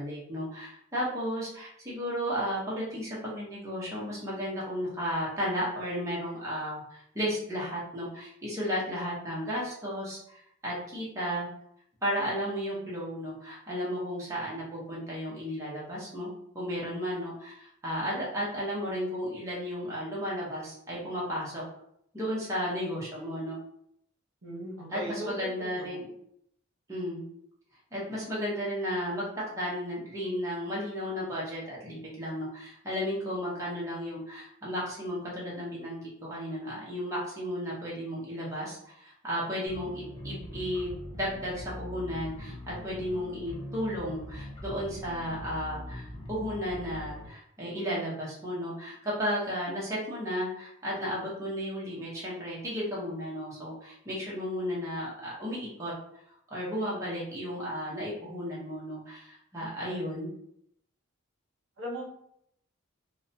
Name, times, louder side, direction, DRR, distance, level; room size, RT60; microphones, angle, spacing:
voice 1, 0.0-11.5 12.0-16.3 16.5-21.6 22.1-23.6 24.9-26.1 26.9-27.2 27.9-55.9 56.5-60.3, equal, 15° right, -7 dB, 0.6 m, -34 dB
voice 2, 24.4-26.0 61.8-62.0, equal, 60° right, -2 dB, 0.8 m, -38 dB
sound 1, 39.7-47.3, left 1 dB, 25° left, 0.4 m, -42 dB
2.7 x 2.1 x 2.6 m, 0.73 s
head